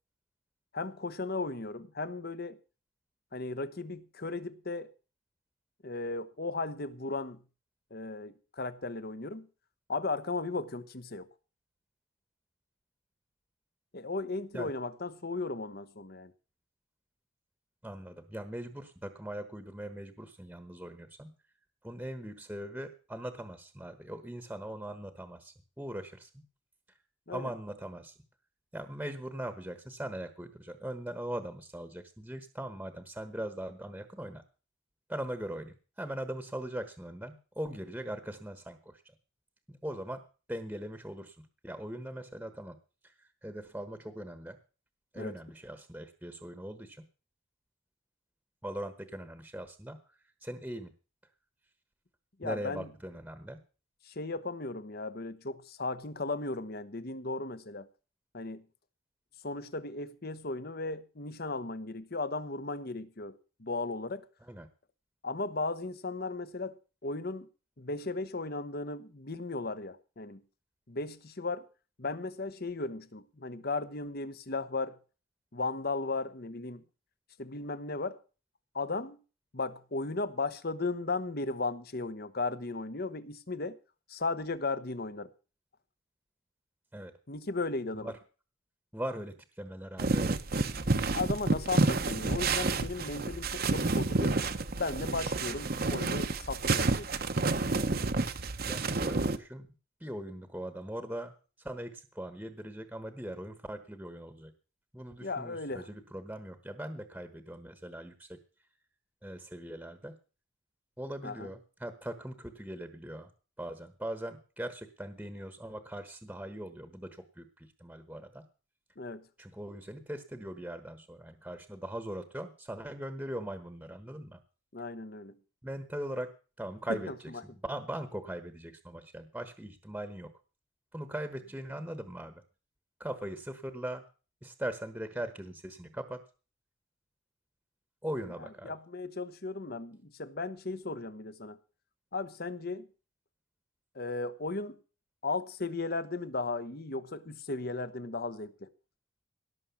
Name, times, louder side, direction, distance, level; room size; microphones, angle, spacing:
voice 1, 0.7-2.6 3.3-4.9 5.8-7.4 7.9-9.5 9.9-11.3 13.9-16.3 27.3-27.5 45.2-45.3 52.4-52.9 54.0-57.9 58.3-58.6 59.4-64.2 65.2-66.8 67.0-67.5 67.8-70.4 70.9-71.6 72.0-75.0 75.5-76.8 77.4-78.2 78.7-79.2 79.5-83.8 84.1-85.3 87.3-88.1 91.1-94.4 94.8-97.1 105.2-105.9 111.2-111.5 119.0-119.3 124.7-125.4 126.9-127.4 138.4-141.6 142.1-142.9 143.9-144.8 145.2-148.7, left 3 dB, 45° left, 1.1 m, -36 dB
voice 2, 17.8-21.3 21.8-26.4 27.3-28.1 28.7-34.4 35.1-39.0 39.7-40.2 40.5-42.8 43.2-44.6 45.1-47.0 48.6-50.0 50.4-50.9 52.4-53.6 64.5-64.7 86.9-87.1 88.0-88.2 88.9-90.4 98.6-99.7 100.0-101.3 101.6-104.5 104.9-108.4 109.2-110.2 111.0-113.3 113.6-118.5 119.4-124.4 125.6-126.3 126.6-127.1 127.6-130.3 130.9-132.4 133.0-134.0 134.4-136.2 138.0-138.7, right 1 dB, 5° right, 1.2 m, -40 dB
sound 1, 90.0-99.4, right 3 dB, 45° right, 0.9 m, -29 dB
17.5 x 6.2 x 7.1 m
head